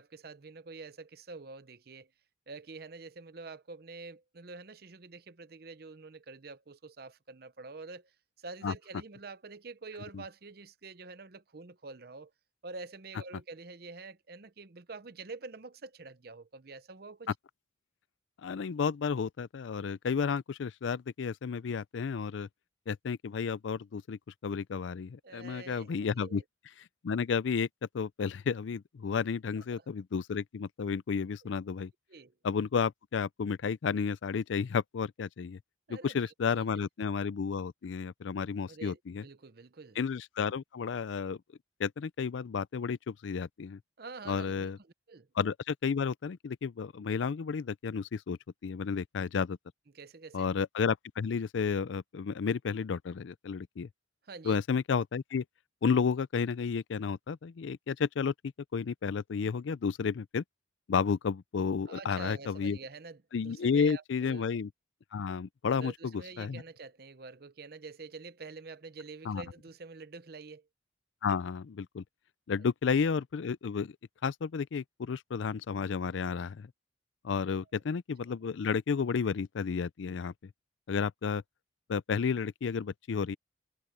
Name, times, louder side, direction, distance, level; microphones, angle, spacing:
voice 1, 0.0-2.1 2.5-12.3 12.6-17.3 25.2-26.4 29.6-29.8 31.4-31.5 32.1-32.3 35.9-36.9 38.7-40.0 44.0-45.3 49.9-50.5 54.2-54.6 61.9-64.5 65.7-70.7, right 4 dB, 55° right, 0.8 m, -47 dB
voice 2, 18.4-22.5 22.9-26.4 27.0-27.7 27.9-31.9 32.4-35.6 35.9-39.2 40.0-41.4 41.8-43.8 44.3-44.8 45.4-49.6 50.3-53.9 54.4-55.4 55.8-58.3 58.7-60.4 60.9-62.8 63.3-64.7 65.1-65.9 66.4-66.6 69.3-69.4 71.2-72.0 72.5-74.0 74.2-76.7 77.2-80.3 80.9-81.4 81.9-83.4, left 6 dB, 85° left, 0.4 m, -32 dB
head